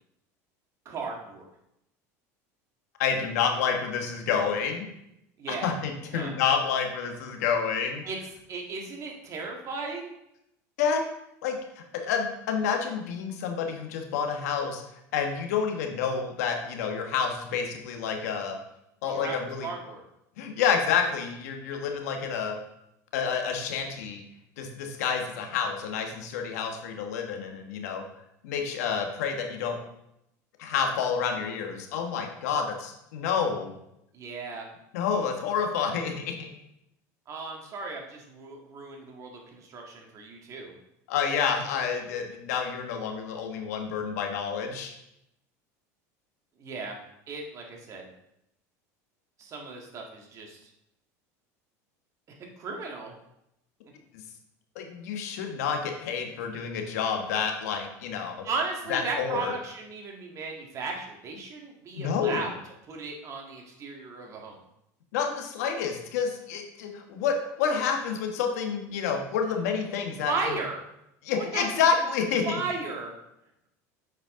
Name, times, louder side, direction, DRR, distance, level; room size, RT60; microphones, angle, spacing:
voice 1, 0.9-1.5 5.4-5.7 6.1-6.3 8.0-8.2 8.5-10.1 19.1-19.4 19.6-20.0 34.1-34.7 37.3-40.8 46.6-47.0 47.3-48.1 49.4-50.7 52.4-53.2 58.4-62.5 62.9-64.6 70.2-70.8 71.3-71.7 72.5-73.1, right 4 dB, 40° right, 0 dB, 1.8 m, -35 dB
voice 2, 3.0-4.9 5.5-8.0 10.8-11.0 11.4-11.6 12.0-14.8 15.1-18.6 19.0-19.7 20.4-22.5 23.1-24.2 24.6-28.0 28.4-29.8 30.6-33.7 34.9-36.5 41.1-44.9 54.7-58.4 58.9-59.5 62.0-62.5 65.1-70.3 71.2-72.6, left 6 dB, 85° left, 3 dB, 1.3 m, -29 dB
7.8 x 5.1 x 3.7 m, 0.80 s
supercardioid pair, 110°, 8 cm